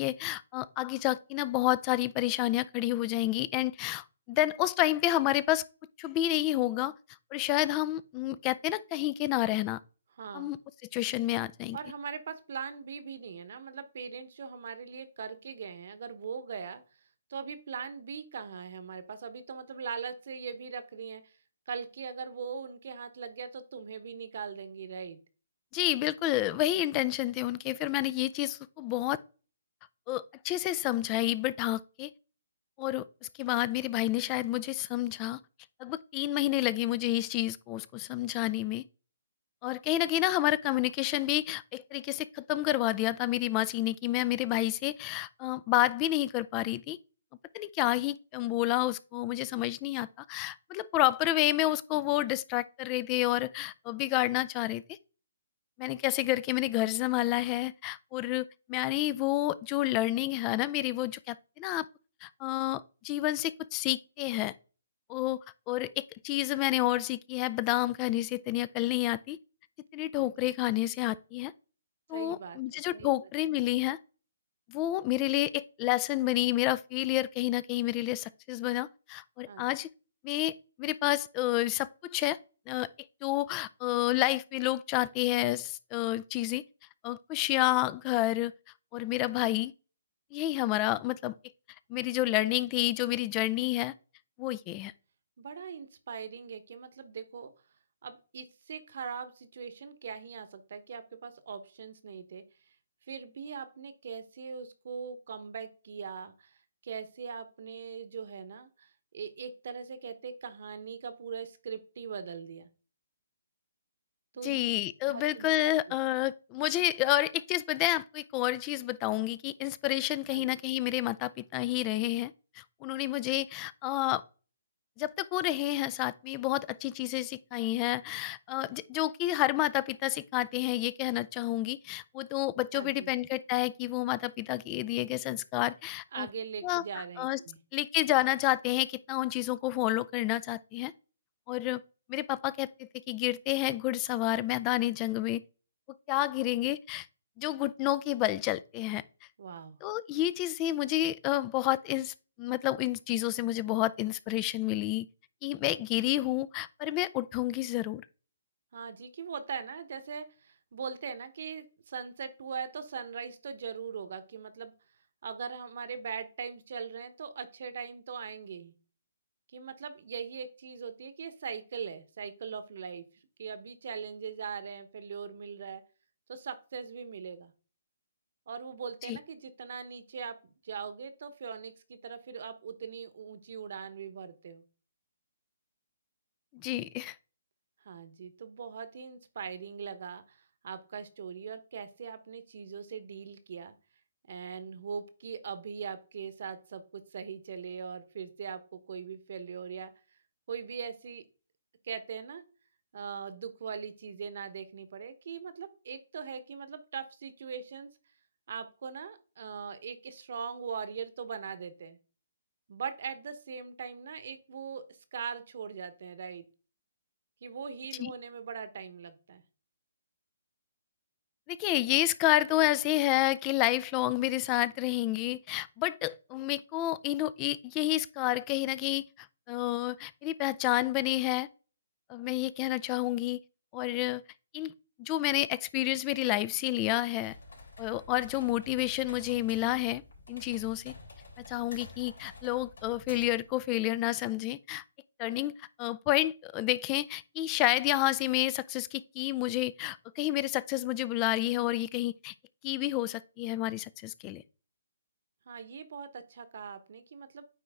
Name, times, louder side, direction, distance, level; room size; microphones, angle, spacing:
voice 1, 0.0-5.7 6.0-6.9 7.3-9.8 10.3-10.6 10.9-11.8 25.7-29.2 30.1-32.1 32.8-33.1 33.4-35.4 35.8-38.8 39.6-47.0 47.5-55.0 55.8-61.8 62.2-64.5 65.1-65.4 65.7-69.4 69.9-71.5 72.1-74.0 74.7-79.9 80.2-80.5 80.8-82.4 82.7-82.9 83.2-86.6 87.0-88.5 88.9-89.7 90.3-91.3 91.9-93.9 94.4-94.9 114.4-124.2 125.0-136.3 136.6-136.8 137.2-137.4 137.7-140.9 141.5-141.8 142.1-145.4 146.1-147.1 147.4-149.0 149.8-155.1 155.4-158.1 179.1-179.2 186.5-187.2 218.0-218.1 221.5-229.0 229.5-231.5 232.1-233.4 233.7-234.2 234.5-234.7 235.0-237.3 237.8-240.0 240.3-240.9 241.5-244.8 245.2-252.3 252.6-254.4, left 16 dB, 25° left, 0.3 m, -29 dB
voice 2, 10.2-10.5 11.7-16.8 17.3-21.3 21.7-25.2 70.2-70.3 72.1-73.1 79.5-79.7 95.4-97.5 98.0-102.4 103.1-106.6 106.8-112.7 114.3-114.6 115.0-116.0 120.3-120.4 132.7-133.1 136.1-137.6 149.4-149.8 158.7-164.7 165.2-168.7 169.5-173.0 173.4-175.8 176.3-177.5 178.5-180.4 180.6-184.6 187.8-190.4 190.6-193.7 194.3-199.9 200.5-201.2 201.8-202.4 202.9-207.9 208.5-212.0 212.7-214.8 215.1-216.4 217.4-219.4 255.5-257.4, right 6 dB, 60° right, 1.0 m, -40 dB
sound 1, 237.2-243.5, left 3 dB, 85° left, 3.3 m, -49 dB
9.2 x 3.1 x 3.5 m
hypercardioid pair, 150°, 0 cm